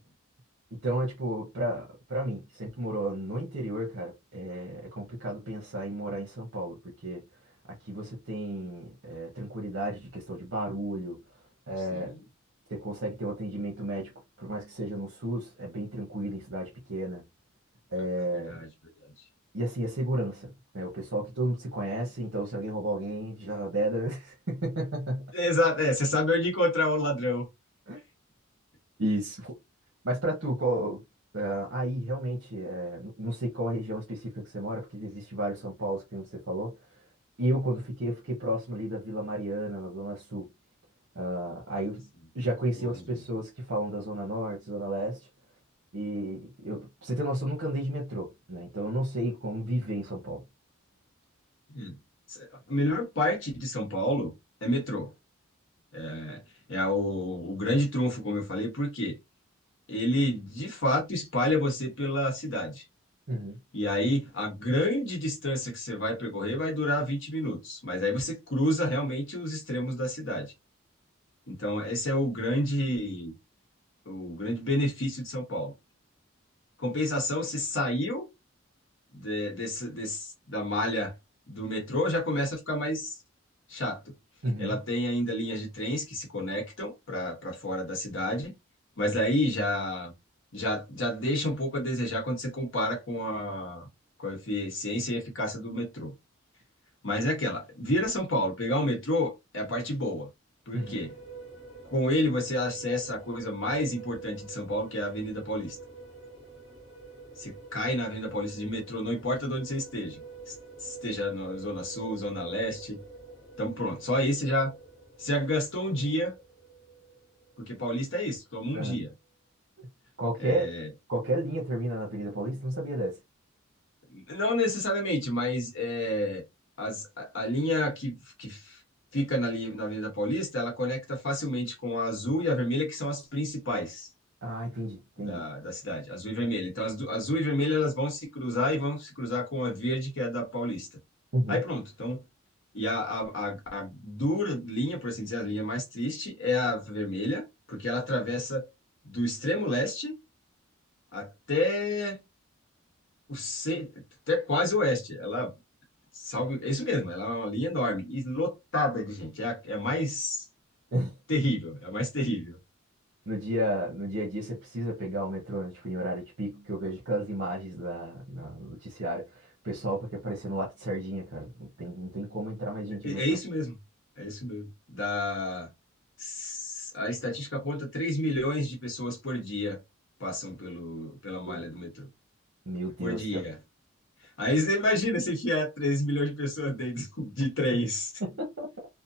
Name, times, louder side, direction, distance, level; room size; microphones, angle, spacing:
voice 1, 0.7-7.2 7.7-11.2 11.7-12.2 12.7-14.1 14.4-17.2 17.9-18.6 19.5-25.3 27.9-28.0 29.0-29.5 30.0-31.0 31.3-36.8 37.4-40.5 41.1-42.1 42.3-45.3 45.9-50.4 63.3-63.6 84.4-84.8 100.7-101.0 118.7-119.0 119.8-119.9 120.2-120.7 121.1-123.2 134.4-135.4 141.3-141.6 160.9-161.1 163.3-173.2 181.4-181.6 182.7-183.4 188.2-188.9, right 1 dB, 65° right, 0.8 m, -32 dB
voice 2, 11.9-12.2 18.3-18.7 25.3-27.5 42.8-43.2 51.7-51.9 52.3-54.3 54.6-55.1 55.9-56.4 56.7-59.2 59.9-62.8 63.7-70.5 71.5-73.3 74.1-75.7 76.8-78.3 79.1-81.1 81.5-83.1 83.7-84.0 84.6-88.5 89.0-90.1 90.5-93.9 94.2-96.1 97.0-100.3 100.7-101.1 101.8-105.8 107.4-110.5 110.8-113.0 113.6-114.7 115.2-116.4 117.6-119.1 120.4-120.9 124.1-126.4 126.8-128.8 129.1-134.1 135.2-140.9 141.5-142.2 142.7-148.6 149.0-150.2 151.1-152.2 153.3-153.9 154.3-155.5 156.1-160.4 161.3-162.6 173.0-173.7 174.2-175.7 176.2-179.8 180.2-182.1 183.0-183.5 184.4-188.1, left 1 dB, 70° left, 1.1 m, -30 dB
sound 1, 100.8-118.0, right 5 dB, 10° right, 1.3 m, -47 dB
2.7 x 2.1 x 2.6 m
head